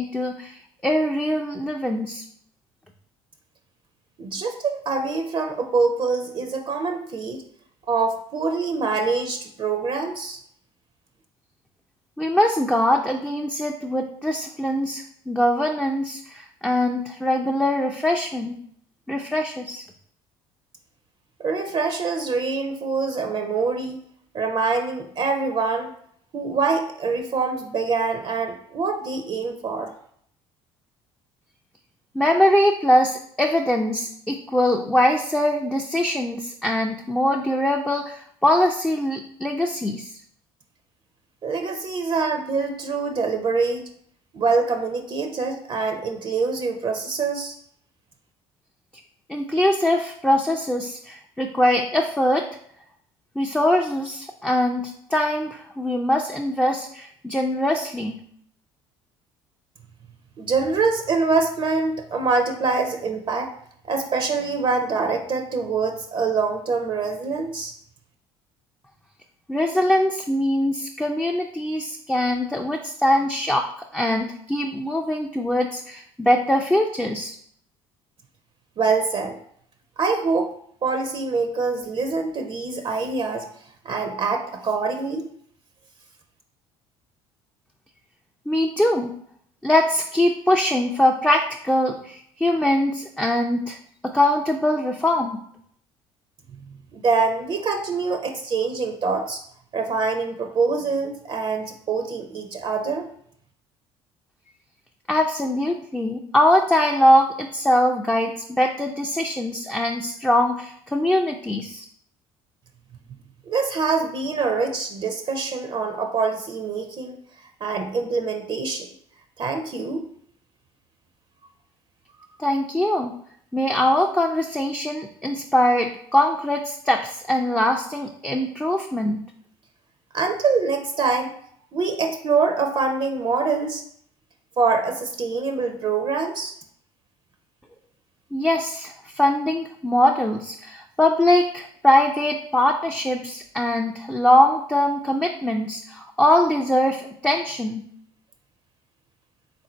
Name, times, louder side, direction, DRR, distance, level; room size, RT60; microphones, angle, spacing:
voice 1, 0.0-2.2 12.2-18.6 19.1-19.8 32.1-40.1 49.3-52.4 53.4-58.2 69.5-73.6 73.9-77.3 88.5-89.1 89.6-93.8 94.0-95.4 105.1-111.8 122.4-123.1 123.5-129.2 138.3-147.8, left 1 dB, 5° left, 1 dB, 0.4 m, -22 dB
voice 2, 4.2-7.4 7.9-10.4 21.4-24.0 24.3-25.9 26.3-29.9 41.4-43.9 44.3-47.6 60.4-63.5 63.8-67.7 78.8-79.4 80.0-80.5 80.8-83.5 83.8-85.2 96.9-99.4 99.7-103.1 113.5-118.9 119.4-120.1 130.1-131.3 131.7-133.8 134.6-136.5, right 4 dB, 40° right, 6 dB, 0.6 m, -24 dB
3.7 x 2.6 x 4.3 m, 0.65 s
hypercardioid pair, 65°, 13 cm